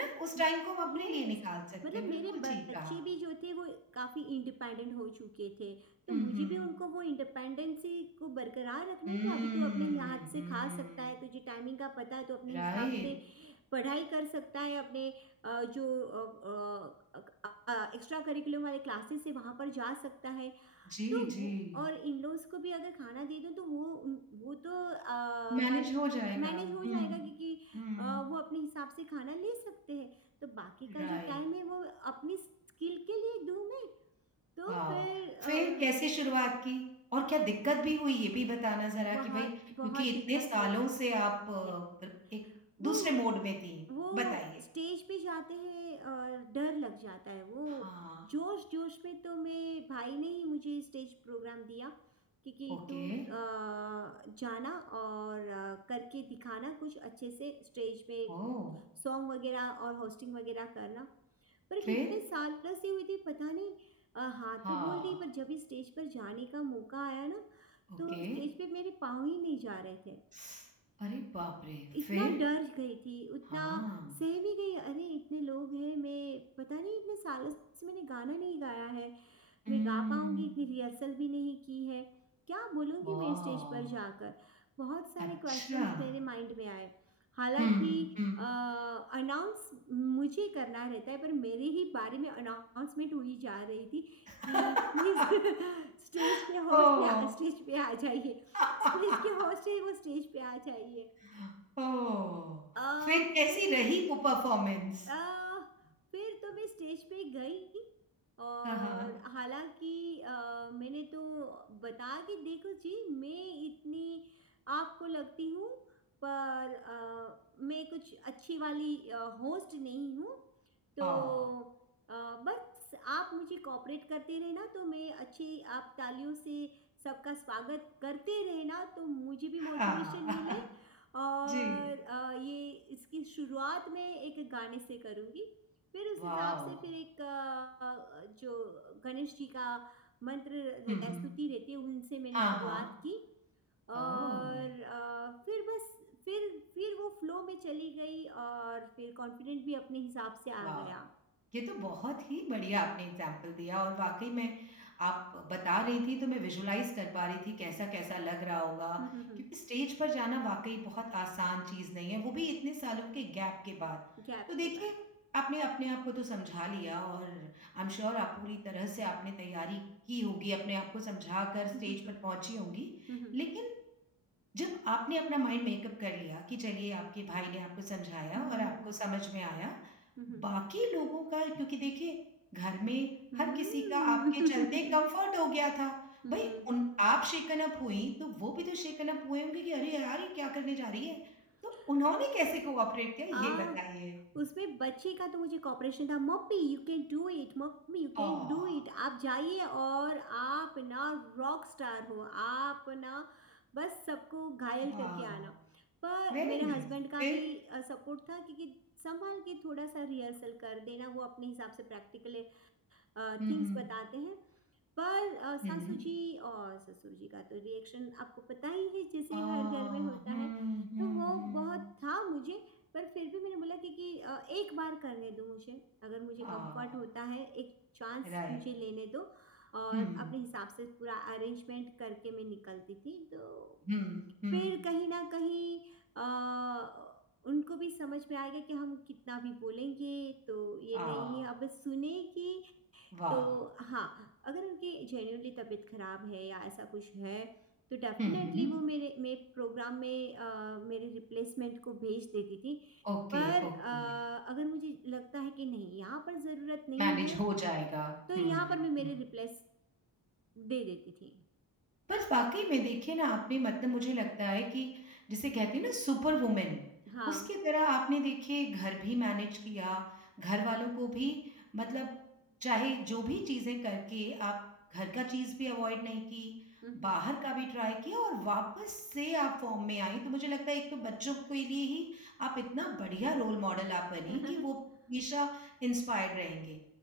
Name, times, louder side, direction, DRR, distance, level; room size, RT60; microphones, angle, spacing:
voice 1, 0.0-3.0 6.1-6.7 9.1-11.1 12.5-13.1 20.9-21.8 25.5-27.2 27.7-28.2 30.9-31.4 34.7-35.0 35.4-36.8 37.1-39.5 39.8-42.4 42.8-43.9 44.1-44.6 47.7-48.3 52.7-53.3 58.3-58.8 61.9-62.1 64.6-65.2 67.9-68.4 70.3-70.7 71.0-72.4 73.4-74.1 79.7-80.6 83.0-83.9 85.2-86.1 87.6-88.4 94.3-95.3 96.2-97.3 98.5-99.2 101.2-102.6 103.1-105.1 108.6-109.1 121.0-121.4 129.6-130.5 131.5-131.8 136.2-136.8 140.9-141.3 142.3-142.9 143.9-144.6 150.6-150.9 151.5-159.0 159.5-164.0 164.5-165.0 165.3-169.8 170.1-173.7 174.5-179.9 180.3-182.2 182.5-183.1 183.3-191.2 191.6-194.2 198.2-198.8 204.9-205.5 206.3-206.9 207.2-207.4 213.4-213.8 215.6-216.0 219.3-221.8 226.4-226.9 228.2-228.6 229.9-230.3 233.8-234.8 240.9-241.4 243.1-243.5 248.2-248.7 253.0-254.0 257.0-258.7 259.0-259.1 262.1-266.8 267.3-272.1 272.6-274.5 274.9-276.5 276.9-284.8 285.1-286.8, right 1 dB, 15° right, 0 dB, 2.4 m, -35 dB
voice 2, 0.8-1.3 1.8-25.9 26.3-30.1 30.4-32.4 32.8-33.9 34.6-35.8 39.1-39.5 39.8-40.1 40.3-40.8 42.8-43.2 43.9-44.4 44.7-47.8 48.2-51.9 52.5-58.3 59.0-61.1 61.7-63.9 64.1-70.2 71.9-82.1 82.5-86.9 87.3-88.1 88.4-98.6 98.9-101.1 102.8-103.9 105.1-105.7 106.1-107.8 108.4-115.8 116.2-120.4 121.0-121.7 122.1-122.6 122.9-126.7 127.0-130.6 131.1-135.5 135.9-143.2 143.9-145.8 146.3-151.1 159.0-159.5 164.3-164.9 171.7-172.0 173.1-173.4 178.3-178.9 180.2-180.5 183.3-185.0 186.2-186.6 191.7-191.9 193.3-193.8 194.3-208.7 209.0-214.4 215.0-218.3 218.6-220.5 221.0-222.6 222.9-227.7 227.9-233.8 234.5-239.0 239.3-247.5 247.9-253.0 253.3-257.4 258.3-259.5 260.6-261.4 267.1-267.5 276.8-277.2 284.3-284.7, right 4 dB, 30° right, 9 dB, 0.5 m, -39 dB
12.5 x 5.7 x 2.8 m, 0.81 s
cardioid pair, 55°, 46 cm